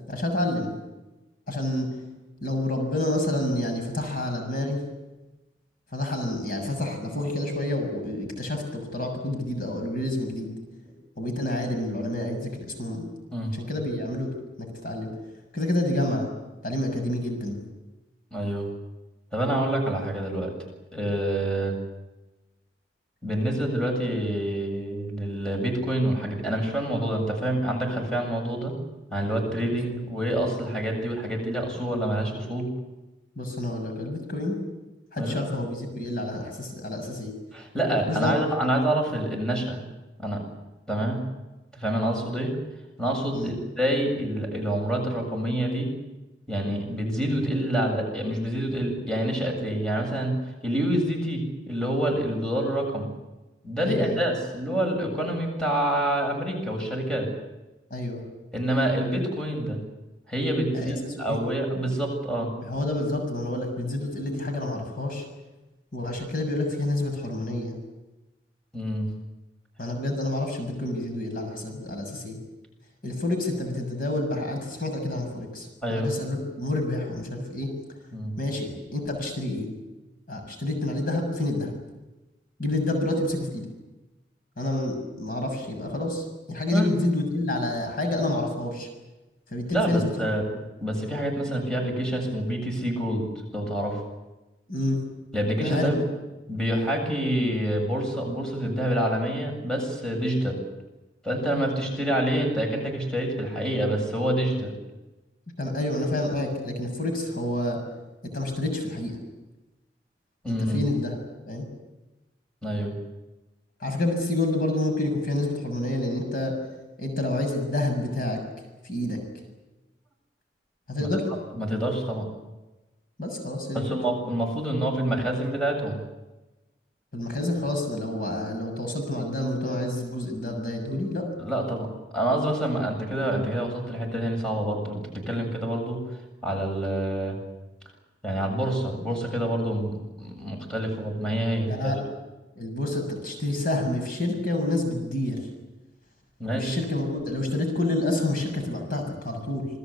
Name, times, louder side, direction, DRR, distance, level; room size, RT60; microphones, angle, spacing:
voice 1, 0.1-0.7 1.5-1.9 2.4-4.8 5.9-10.5 11.2-13.1 13.5-15.1 15.5-16.3 16.6-17.6 29.7-29.8 33.3-34.6 35.1-37.3 38.1-38.7 43.3-43.5 53.8-54.2 57.9-58.2 60.7-61.4 62.6-65.2 65.9-67.8 69.8-72.4 73.0-77.7 78.4-79.7 80.3-81.7 82.6-83.7 84.6-88.9 89.5-90.1 94.7-95.0 95.6-95.9 101.9-102.0 105.6-107.8 108.2-109.2 110.5-111.2 111.5-111.7 113.8-116.6 117.0-118.4 118.8-119.2 120.9-121.2 123.2-124.0 127.1-131.3 141.6-142.0 142.6-145.4 146.5-149.7, left 1 dB, 55° left, 4 dB, 6.8 m, -28 dB
voice 2, 18.3-18.7 19.3-20.5 20.9-21.7 23.2-28.7 29.1-32.7 35.2-35.4 37.5-39.8 40.2-40.4 40.9-41.2 41.7-42.5 43.0-45.9 46.5-50.3 50.6-53.1 53.6-57.3 58.5-59.8 60.3-62.5 68.7-69.1 75.8-76.1 78.1-78.3 86.7-86.9 89.7-90.4 90.8-93.3 93.5-94.0 95.3-96.0 96.5-100.6 101.2-104.7 110.4-110.8 112.6-112.9 121.0-121.1 121.6-122.3 123.7-126.0 131.4-131.9 132.1-136.0 136.4-137.4 138.2-142.0 146.4-146.7, right 1 dB, 5° left, 1 dB, 7.7 m, -27 dB
28.0 x 20.5 x 8.5 m, 1.1 s
head